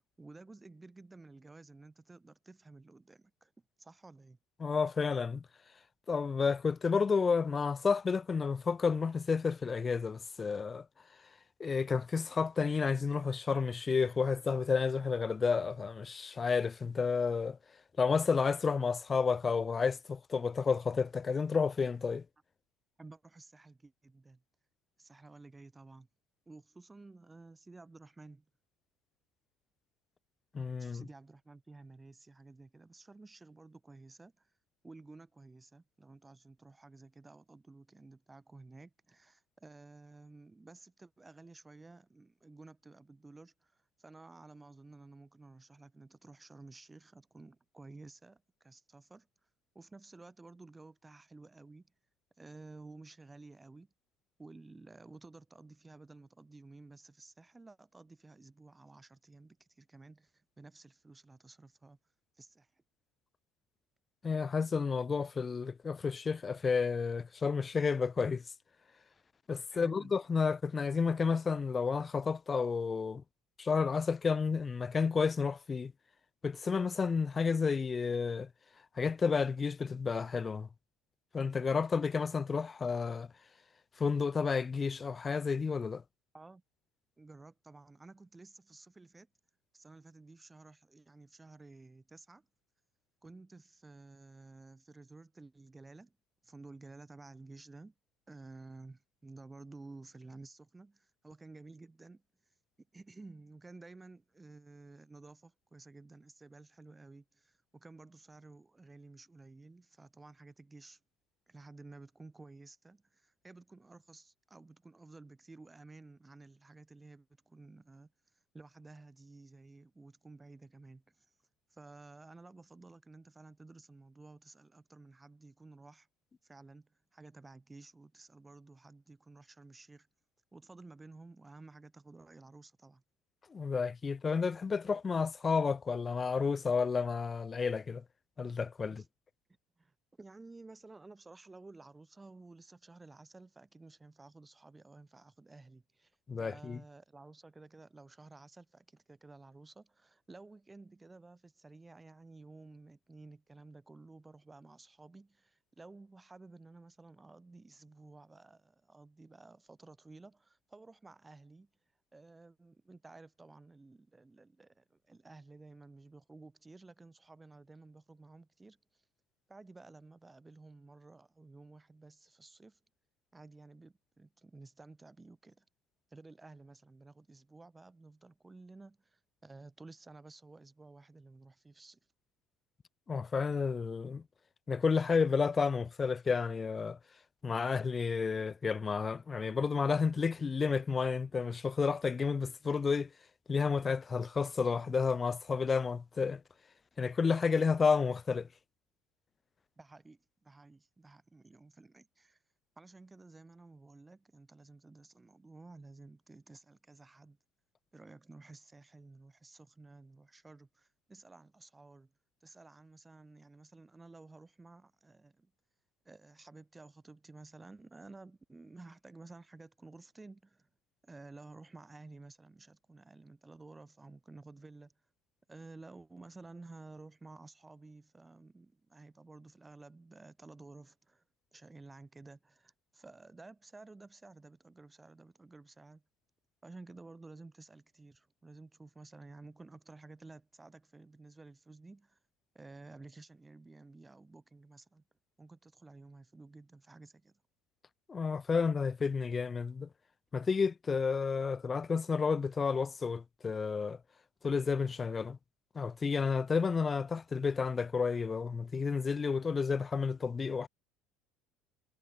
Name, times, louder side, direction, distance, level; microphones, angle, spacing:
voice 1, 0.2-4.4 23.0-24.4 25.0-26.1 26.5-28.5 30.8-34.5 34.8-49.3 49.7-51.9 52.4-53.9 54.4-62.0 62.4-62.7 69.7-70.1 86.3-86.6 87.2-89.3 89.7-92.5 93.2-96.1 96.4-97.9 98.3-102.2 102.9-111.0 111.5-118.1 118.5-121.3 121.7-126.1 126.4-130.1 130.5-133.0 138.8-139.1 139.8-146.1 146.4-161.7 162.1-169.0 169.5-172.8 173.3-175.6 176.1-182.0 199.8-202.4 202.8-207.4 207.9-212.1 212.4-215.5 216.0-220.7 221.0-224.9 225.5-231.2 231.5-236.0 236.6-242.2 242.5-245.0 245.4-247.4, right 3 dB, 15° right, 5.7 m, -54 dB
voice 2, 4.6-5.4 6.1-10.8 11.6-17.6 18.0-22.2 30.5-31.0 64.2-68.4 69.5-73.2 73.6-75.9 76.4-78.5 79.0-80.7 81.3-83.3 84.0-86.0 133.5-138.0 138.4-139.0 146.3-146.8 183.1-184.2 184.7-187.0 187.4-193.1 193.5-196.4 197.0-198.5 248.1-249.9 250.3-254.0 254.4-255.4 255.8-260.7, left 5 dB, 30° left, 0.7 m, -31 dB
hypercardioid pair, 75°, 0 cm